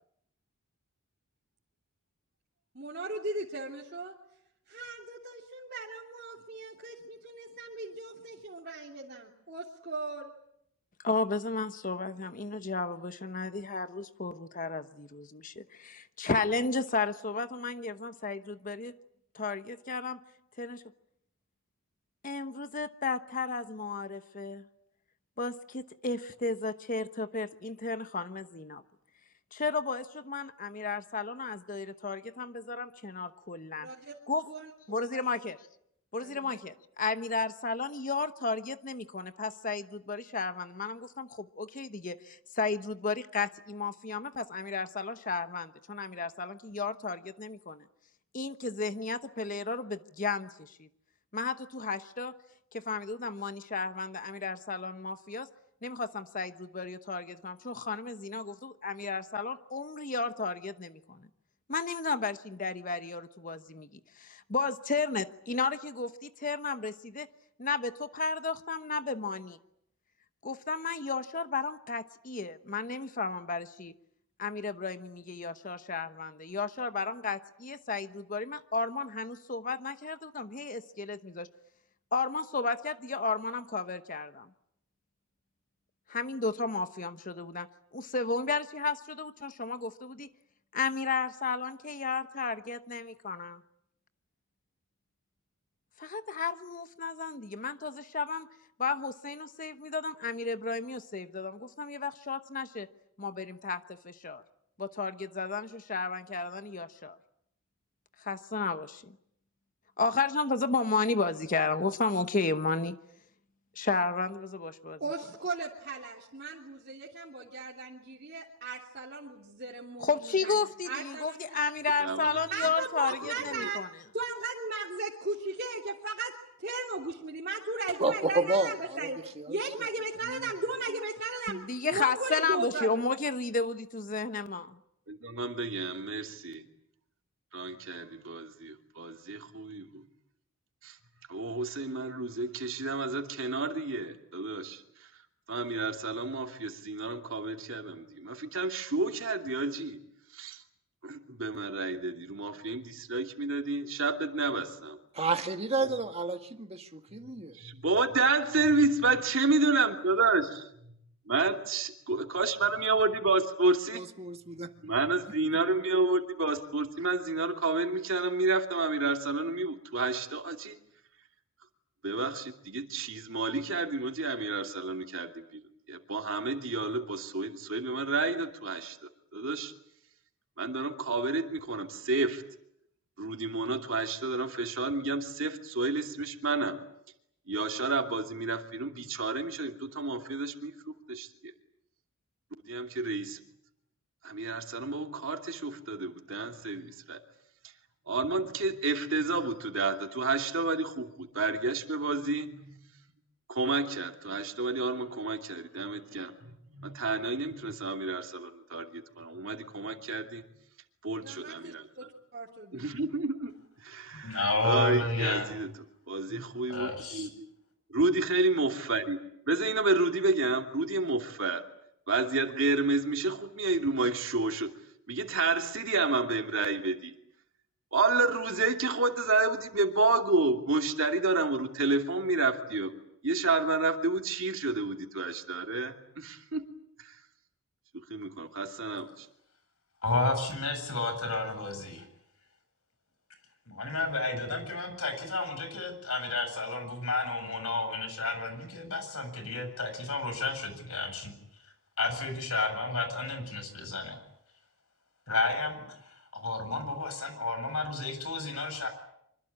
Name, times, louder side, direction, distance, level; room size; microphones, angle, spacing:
voice 1, 2.7-4.1 4.7-10.3 33.8-34.1 34.5-35.2 36.2-36.6 115.0-120.5 120.9-121.4 122.5-123.8 124.1-126.3 126.6-129.2 129.5-132.9 211.2-212.0 212.3-212.9, right 3 dB, 45° right, 3.1 m, -37 dB
voice 2, 11.0-18.9 19.3-20.2 20.6-20.8 22.2-24.6 25.4-28.8 29.5-33.9 34.3-34.5 34.9-35.6 36.1-47.8 48.3-50.9 51.3-52.3 52.7-55.5 55.8-61.2 61.7-67.3 67.6-69.6 70.4-73.9 74.4-81.5 82.1-84.5 86.1-90.3 90.7-93.6 96.0-98.5 98.8-102.9 103.2-104.4 104.8-107.2 108.2-109.2 110.0-113.0 113.8-115.0 120.0-123.9 131.5-134.8, left 4 dB, 40° left, 1.0 m, -33 dB
voice 3, 122.0-122.4 123.6-123.7 130.2-130.5 135.1-136.6 137.5-140.0 140.8-141.0 141.3-144.8 145.5-150.0 150.3-150.6 151.0-155.0 155.8-155.9 157.6-160.7 161.3-164.0 164.8-170.8 172.0-175.6 175.9-179.0 179.3-179.7 180.6-182.4 183.2-186.8 187.5-190.7 191.1-191.5 192.7-193.4 194.2-197.2 198.1-202.8 203.5-210.4 211.0-212.1 212.7-213.5 213.8-214.4 214.6-215.7 216.1-217.5 217.9-219.2 219.5-221.6 222.1-224.7 225.1-227.1 227.9-232.9 233.2-236.6 237.0-237.1 237.9-239.3, right 3 dB, 65° right, 2.8 m, -30 dB
voice 4, 128.0-129.1 129.4-129.6 155.1-157.5 163.9-164.7, right 3 dB, 30° right, 1.9 m, -30 dB
voice 5, 214.2-215.6 216.3-217.3 240.0-242.1 243.7-251.3 252.0-254.2 255.3-258.9, left 3 dB, 85° left, 7.8 m, -32 dB
25.5 x 25.0 x 8.7 m
head